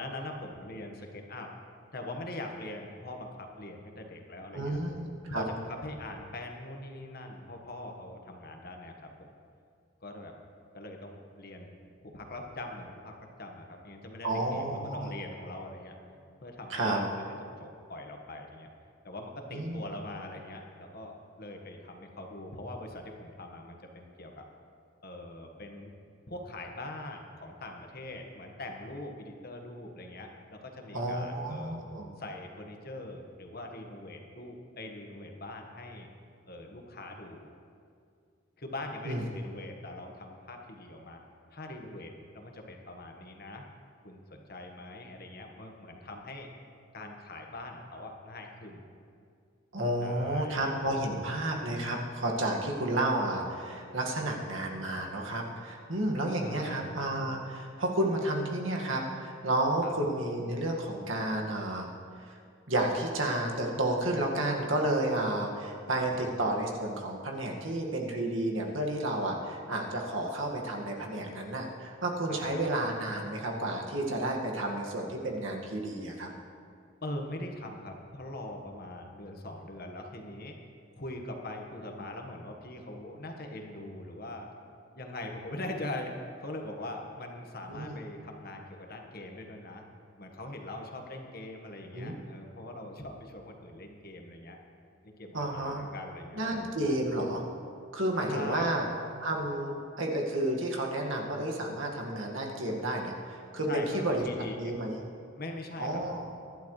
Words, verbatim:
อันนั้นผมเรียนสเก็ตอัพแต่ว่าไม่ได้อยากเรียนพ่อบังคับเรียนตั้งแต่เด็กแล้วอะไรเงี้ยพ่อจะบังคับให้อ่านแปลนนู่นนี่นั่นพ่อพ่อเขาทำงานด้านนี้ครับผมก็แบบก็เลยต้องเรียนกูพักรับจำพักรับจำนะครับนี่จะไม่ได้เรียนเองเราก็ต้องเรียนของเราอะไรเงี้ยเพื่อทำให้ปล่อยเราไปอะไรเงี้ยแต่ว่ามันก็ติดตัวเรามาอะไรเงี้ยแล้วก็เลยไปทำให้เขาดูเพราะว่าบริษัทที่ผมทำมันจะเป็นเกี่ยวกับเออเป็นพวกขายบ้านของต่างประเทศเหมือนแต่งรูปอิดิเตอร์รูปอะไรเงี้ยแล้วก็จะมีการใส่เฟอร์นิเจอร์หรือว่ารีโนเวทรูปไอ้รีโนเวทบ้านให้เออลูกค้าดูคือบ้านยังไม่ได้รีโนเวทแต่เราทำภาพทีดีออกมาถ้ารีโนเวทแล้วมันจะเป็นประมาณนี้นะคุณสนใจไหมอะไรเงี้ยมันเหมือนทำให้การขายบ้านเขาว่าง่ายขึ้นอ๋อครับพอเห็นภาพเลยครับพอจากที่คุณเล่าอ่ะลักษณะงานมาเนาะครับอืมแล้วอย่างเงี้ยครับอ่าพอคุณมาทำที่เนี่ยครับแล้วคุณมีในเรื่องของการอ่าอยากที่จะเติบโตขึ้นแล้วกันก็เลยอ่าไปติดต่อในส่วนของแผนกที่เป็น ทรี ดี เนี่ยเพื่อที่เราอ่ะอาจจะขอเข้าไปทำในแผนกนั้นน่ะว่าคุณใช้เวลานานไหมครับกว่าที่จะได้ไปทำในส่วนที่เป็นงาน ทรี ดี อะครับเออไม่ได้ทำครับเพราะรอประมาณเดือนสองเดือนแล้วทีนี้คุยกับไปคุยกับมาแล้วเหมือนว่าพี่เขาน่าจะเอ็นดูหรือว่ายังไงผมไม่แน่ใจเขาเลยบอกว่ามันสาอืมารถไปทำงานเกี่ยวกับด้านเกมได้ด้วยนะเหมือนเขาเห็นเราชอบเล่นเกมอะไรอย่างอืเงี้ยเออมเพราะว่าเราชอบไปชวนคนอื่นเล่นเกมอะไรเงี้ยเล่นเกมอออนไลฮะน์เหมือนกันอะไรเงี้ยด้านเกมเหรอคือหมายถึใช่งว่าทำไอ้ก็คือที่เขาแนะนำว่าเฮ้ยสามารถทำงานด้านเกมได้เนี่ยคือใช่เป็นที่บริษัทที ดี นี้ไหมไม่ไม่ใช่อ๋อครับ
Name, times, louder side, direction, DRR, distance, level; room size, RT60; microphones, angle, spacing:
voice 1, 0.0-1.5 1.9-4.8 5.3-9.3 10.0-10.3 10.7-11.8 12.1-13.1 13.4-16.0 16.4-17.2 17.6-18.7 19.0-24.4 25.0-25.9 26.3-31.8 32.2-36.1 36.5-37.5 38.6-41.2 41.5-43.6 44.0-46.5 46.9-48.8 50.0-50.7 54.1-54.4 56.4-56.8 59.8-59.9 66.1-66.3 72.3-72.7 77.0-80.5 80.9-84.5 84.9-89.8 90.2-94.6 95.0-97.0 98.2-98.8 103.7-104.7 105.4-106.0, left 1 dB, 50° left, 2 dB, 1.6 m, -42 dB
voice 2, 4.5-5.4 14.2-15.1 16.7-17.0 19.5-19.8 30.9-32.1 39.1-39.2 49.7-61.9 62.7-76.3 87.7-88.0 91.9-92.2 95.3-95.8 96.3-97.4 97.9-98.9 99.2-104.2 104.6-105.0 105.8-106.3, right 1 dB, 75° right, 0 dB, 1.9 m, -31 dB
23.5 x 11.5 x 3.3 m, 2.3 s
head